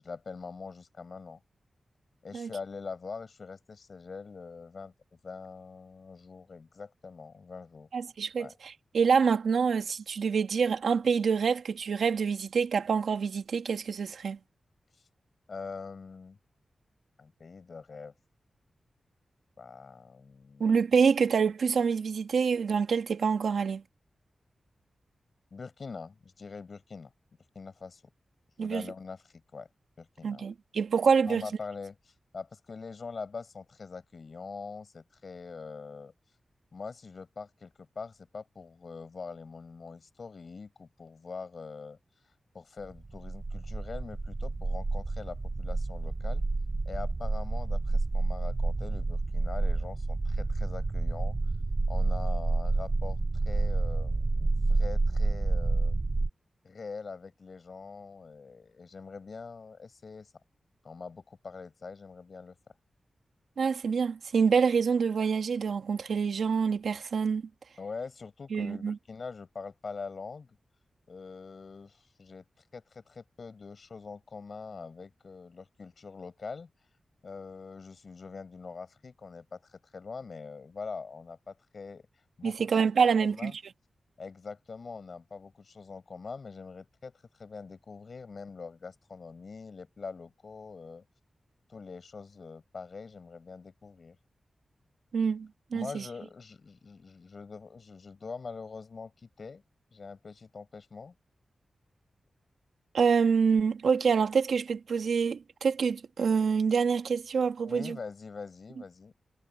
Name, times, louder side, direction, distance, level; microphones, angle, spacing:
voice 1, 0.0-1.4 2.2-7.9 8.4-8.5 15.5-16.4 17.2-18.1 19.6-20.7 25.5-27.1 27.5-28.0 28.6-29.7 30.0-30.5 31.3-36.1 36.7-42.0 42.5-46.4 46.9-51.4 51.9-53.2 53.4-56.0 56.6-60.3 60.8-62.6 67.8-70.6 71.1-72.5 72.7-76.7 77.2-82.1 82.4-83.5 84.2-87.1 87.4-91.0 91.7-94.2 95.7-99.6 99.9-101.1 107.6-109.2, left 4 dB, 60° left, 7.4 m, -43 dB
voice 2, 7.9-14.4 20.6-23.8 28.6-28.8 30.2-31.4 63.6-67.4 68.5-69.0 82.4-83.5 95.1-96.1 102.9-108.0, right 6 dB, 85° right, 1.8 m, -26 dB
sound 1, 43.0-56.3, right 3 dB, 35° right, 0.5 m, -29 dB
cardioid pair, 70°, 0 cm